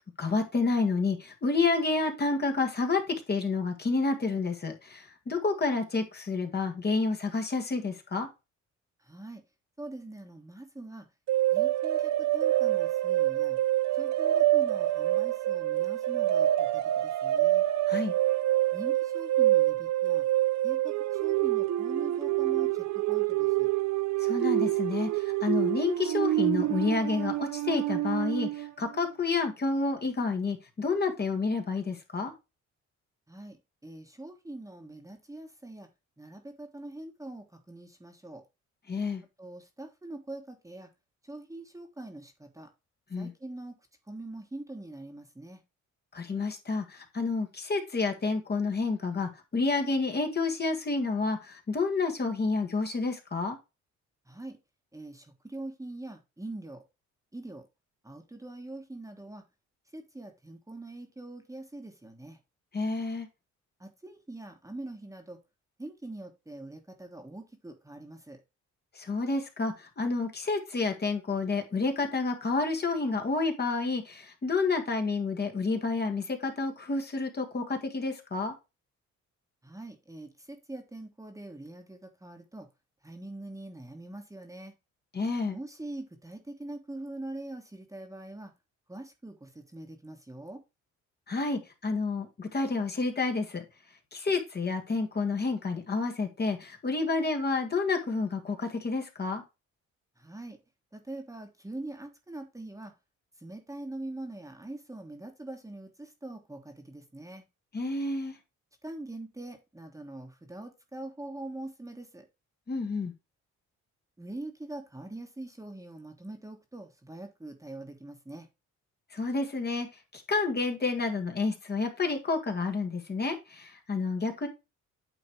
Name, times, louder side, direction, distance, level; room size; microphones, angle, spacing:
voice 1, 0.2-8.3 17.9-18.1 24.2-32.3 38.9-39.2 43.1-43.3 46.1-53.6 62.7-63.3 68.9-78.5 85.1-85.6 91.3-93.6 94.1-99.4 107.7-108.3 112.7-113.1 119.1-119.9 120.1-124.5, left 3 dB, 35° left, 1.6 m, -29 dB
voice 2, 9.0-9.4 9.8-11.1 11.5-13.6 13.9-17.6 18.7-20.3 20.6-23.7 33.3-33.6 33.8-35.9 36.2-38.4 39.4-40.9 41.2-42.7 43.2-43.8 44.1-45.6 54.3-54.6 54.9-56.8 57.3-57.7 58.0-59.4 59.9-62.4 63.8-65.4 65.8-68.4 79.6-82.7 83.0-84.7 85.5-88.5 88.9-90.6 100.2-100.6 100.9-102.9 103.4-107.4 108.8-112.2 114.2-118.5, right 2 dB, 10° right, 1.5 m, -43 dB
sound 1, 11.3-28.7, right 14 dB, 65° right, 0.7 m, -26 dB
9.0 x 3.2 x 4.5 m
cardioid pair, 90°, 30 cm